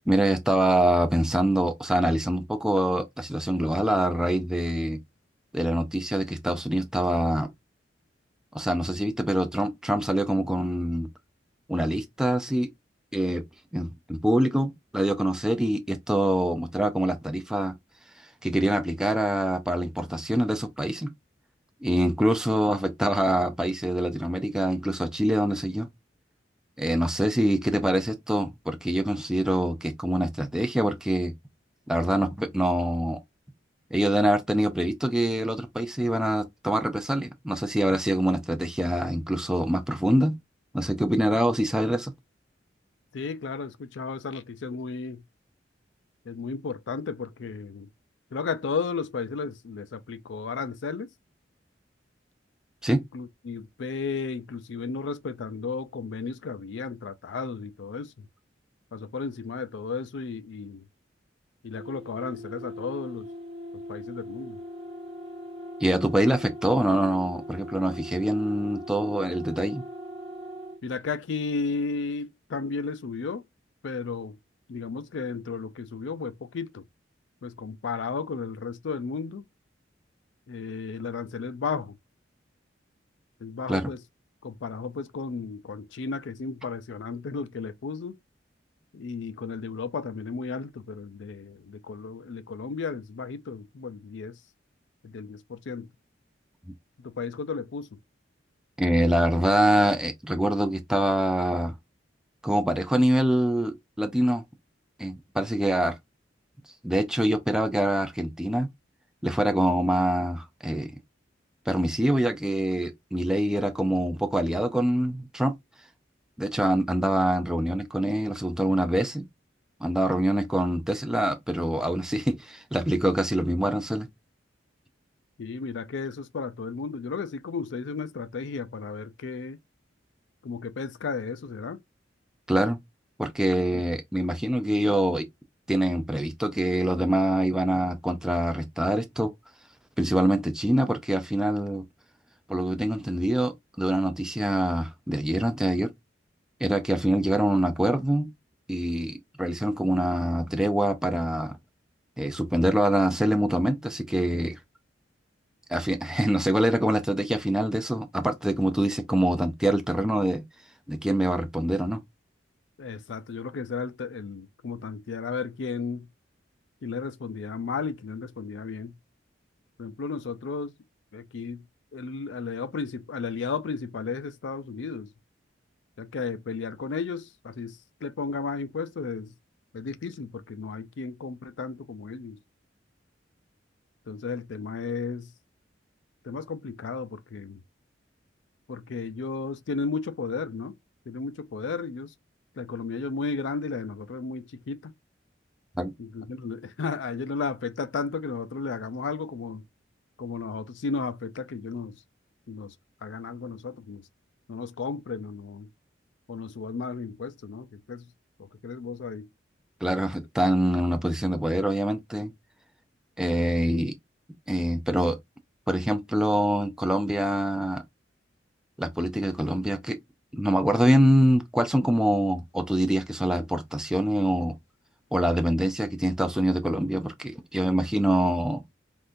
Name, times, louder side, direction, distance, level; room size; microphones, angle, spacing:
voice 1, 0.1-5.0 5.5-7.5 8.5-11.1 11.7-12.7 13.1-13.4 13.7-17.7 18.4-21.1 21.8-25.9 26.8-31.3 31.9-33.2 33.9-40.4 40.7-42.1 52.8-53.0 65.8-69.8 83.7-83.9 98.8-101.7 102.4-104.4 105.0-106.0 106.8-108.7 109.2-110.9 111.7-115.5 116.4-119.3 119.8-124.1 132.5-132.8 133.2-135.3 135.7-139.3 140.0-141.8 142.5-145.9 146.6-148.3 148.7-151.6 152.2-154.6 155.7-160.4 160.9-162.0 195.8-195.9 209.8-212.3 213.2-213.9 214.5-215.2 215.7-217.8 218.8-220.0 220.3-224.5 225.1-228.6, right 1 dB, 5° right, 0.3 m, -25 dB
voice 2, 43.1-45.2 46.3-47.9 48.3-51.1 52.9-58.3 58.9-60.8 61.6-63.3 63.7-64.6 70.8-73.4 73.8-74.4 74.7-76.8 77.4-79.4 80.5-82.0 83.4-84.0 84.4-88.2 88.9-94.4 95.0-95.9 97.0-98.0 125.4-129.6 130.4-131.8 133.7-133.8 162.8-166.1 166.8-169.0 169.8-170.7 171.1-171.7 171.9-175.1 176.0-179.3 179.7-182.4 184.1-185.3 186.2-187.6 188.7-190.8 191.1-192.1 192.5-194.9 196.0-199.6 200.2-202.0 202.5-202.8 203.0-204.1 204.5-205.7 206.3-208.1 208.4-209.3, left 5 dB, 80° left, 0.4 m, -34 dB
sound 1, 61.7-70.8, equal, 30° right, 0.9 m, -40 dB
3.6 x 2.6 x 2.5 m
head